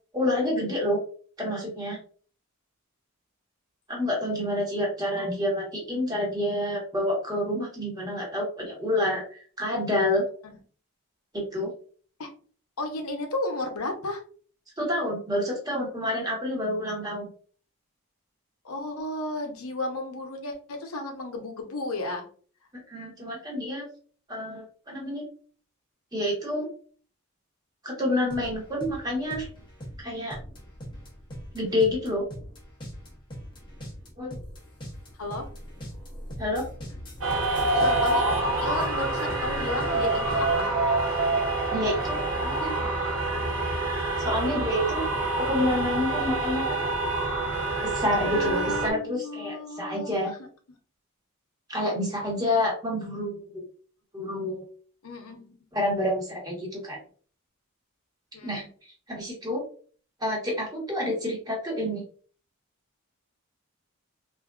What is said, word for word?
Ularnya gede loh, termasuknya. Aku nggak tahu gimana sih cara dia matiin, cara dia bawa ke rumah tuh gimana nggak tahu. Pokoknya ular, kadal itu. Eh, Oyin ini tuh umur berapa? Satu tahun, baru satu tahun. Kemarin April baru ulang tahun. Oh, jiwa memburunya itu sangat menggebu-gebu ya. Mm-mm, cuman kan dia, eh, apa namanya? Dia itu keturunan Maine Coon, makanya kayak gede gitu loh. Halo? Halo? Eh, kamu bilang barusan kamu bilang dia itu apa? Dia itu soalnya dia itu keturunannya makanya besar gitu, besar terus kayak bisa aja, kayak bisa aja memburu memburu Mm-mm. barang-barang besar kayak gitu kan. Mm. Nah, habis itu eh, ci- aku tuh ada cerita tuh ini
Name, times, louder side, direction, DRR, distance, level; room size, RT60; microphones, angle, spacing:
voice 1, 0.1-1.0 1.4-2.0 3.9-10.2 11.3-11.7 14.8-17.3 22.9-23.8 24.3-25.3 26.1-26.7 27.8-29.5 30.0-30.4 31.5-32.2 34.2-34.3 36.4-36.6 41.7-42.7 44.2-45.0 45.4-46.8 47.8-50.3 51.7-53.6 54.1-54.6 55.7-57.0 58.4-58.6 59.1-59.6 60.2-62.0, left 1 dB, 15° right, -3 dB, 1.1 m, -28 dB
voice 2, 12.8-14.2 18.6-22.3 35.2-35.5 37.7-40.7 48.2-50.2 55.0-55.5 58.3-58.7, left 2 dB, 75° left, 4 dB, 0.7 m, -33 dB
sound 1, 28.3-40.5, equal, 20° left, 0.7 m, -41 dB
sound 2, 37.2-48.9, right 2 dB, 60° right, 0.8 m, -27 dB
3.5 x 2.5 x 2.3 m, 0.43 s
head